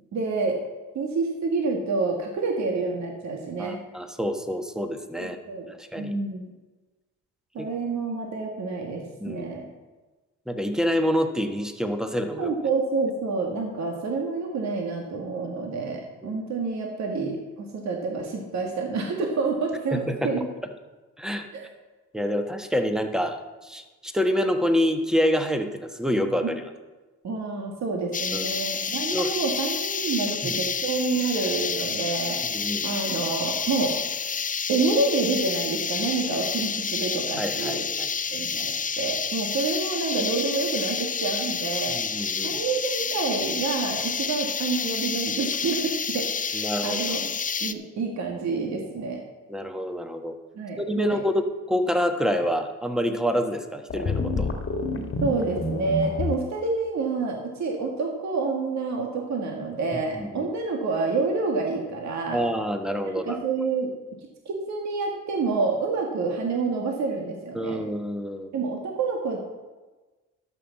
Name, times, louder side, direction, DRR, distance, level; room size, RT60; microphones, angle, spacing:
voice 1, 0.1-0.6 1.0-3.8 5.2-5.7 6.0-6.4 7.5-9.7 12.4-20.4 21.5-21.7 27.2-32.4 32.8-34.0 34.7-37.9 38.3-42.1 42.4-47.3 47.6-49.2 50.5-51.2 55.2-62.4 63.1-63.9 64.5-67.8 68.5-69.5, right 4 dB, 65° right, 1 dB, 1.8 m, -28 dB
voice 2, 3.6-5.4 5.8-6.1 7.6-7.7 9.2-9.5 10.5-12.5 16.2-16.4 19.9-20.3 21.2-21.5 22.1-26.6 28.3-28.6 29.1-29.3 30.4-30.6 32.5-32.9 37.4-38.1 41.9-42.6 46.5-47.0 49.5-50.4 50.8-54.5 60.1-60.5 62.3-63.4 67.5-68.5, equal, ahead, 6 dB, 1.2 m, -27 dB
sound 1, 28.1-47.7, left 6 dB, 25° left, 0.6 m, -29 dB
sound 2, 53.9-56.3, left 2 dB, 45° left, 1.7 m, -28 dB
12.5 x 6.1 x 7.2 m, 1.2 s
cardioid pair, 90°, 30 cm